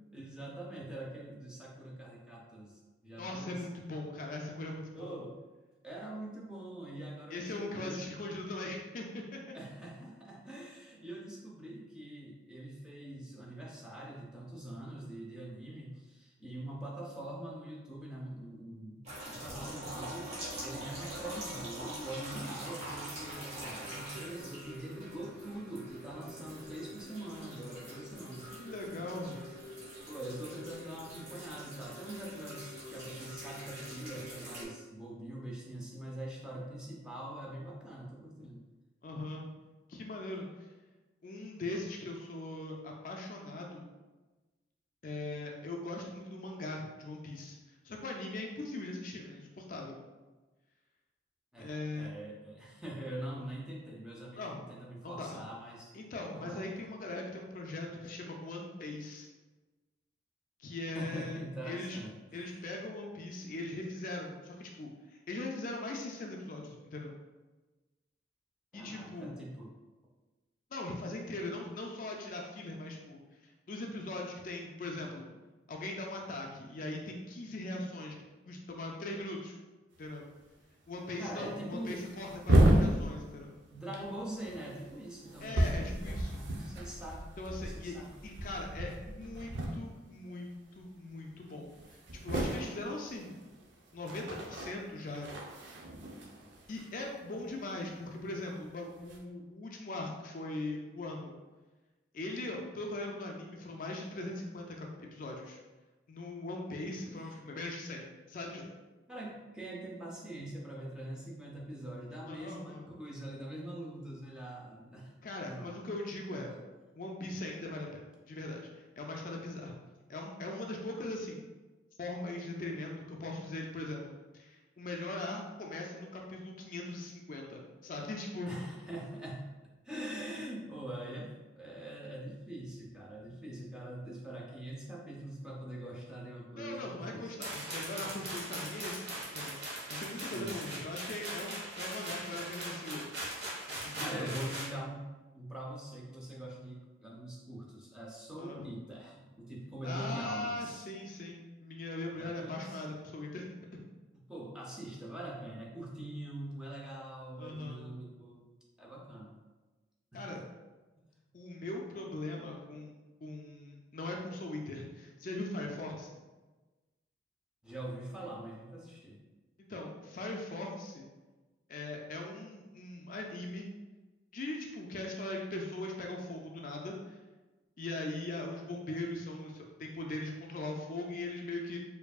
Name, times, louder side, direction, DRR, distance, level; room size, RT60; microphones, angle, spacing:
voice 1, 0.0-3.6 4.9-5.4 5.8-8.1 9.5-20.3 20.6-28.5 30.1-38.6 51.5-55.9 56.3-56.6 60.9-62.6 68.7-69.7 81.2-82.0 83.7-87.2 87.6-88.1 107.1-107.2 109.1-115.1 115.4-115.7 116.3-116.6 128.4-129.5 129.8-137.3 137.8-138.3 140.2-140.8 143.8-145.1 145.3-150.8 152.2-152.7 154.1-158.4 158.8-159.4 160.1-160.4 161.0-161.1 167.6-169.2, right 1 dB, 5° right, -4 dB, 0.5 m, -44 dB
voice 2, 3.2-5.2 7.3-9.6 23.6-23.8 24.1-24.4 28.4-29.4 39.0-39.5 39.9-40.7 41.2-43.9 45.0-50.0 51.6-52.1 54.4-54.6 55.0-55.4 55.9-59.3 60.6-61.4 61.6-62.0 62.3-67.1 68.7-69.4 70.7-75.3 75.7-78.2 78.5-79.6 80.0-80.2 80.9-83.6 85.4-86.4 87.4-90.5 90.8-93.4 93.9-95.3 96.7-101.4 102.1-105.6 106.1-108.7 112.3-112.9 115.2-116.5 117.0-119.8 120.1-121.5 122.0-128.6 136.6-143.1 143.7-144.4 148.4-148.7 149.8-153.9 157.4-157.9 160.1-160.4 161.3-162.9 163.2-166.2 169.7-171.1 171.7-173.7 174.3-177.2 177.8-181.8, left 2 dB, 45° left, 1 dB, 0.4 m, -40 dB
sound 1, 19.0-34.6, right 1 dB, 35° right, 1.1 m, -44 dB
Body Fall Drop Sit Down on Sofa Bed, 80.0-80.2 80.5-80.6 81.3-81.4 81.7-83.6 83.9-90.2 90.5-90.8 91.2-91.3 91.5-97.8 98.7-99.2, right 1 dB, 75° right, 0.6 m, -33 dB
sound 2, 137.4-144.7, right 1 dB, 60° right, 1.1 m, -40 dB
4.5 x 2.6 x 2.3 m, 1.2 s
head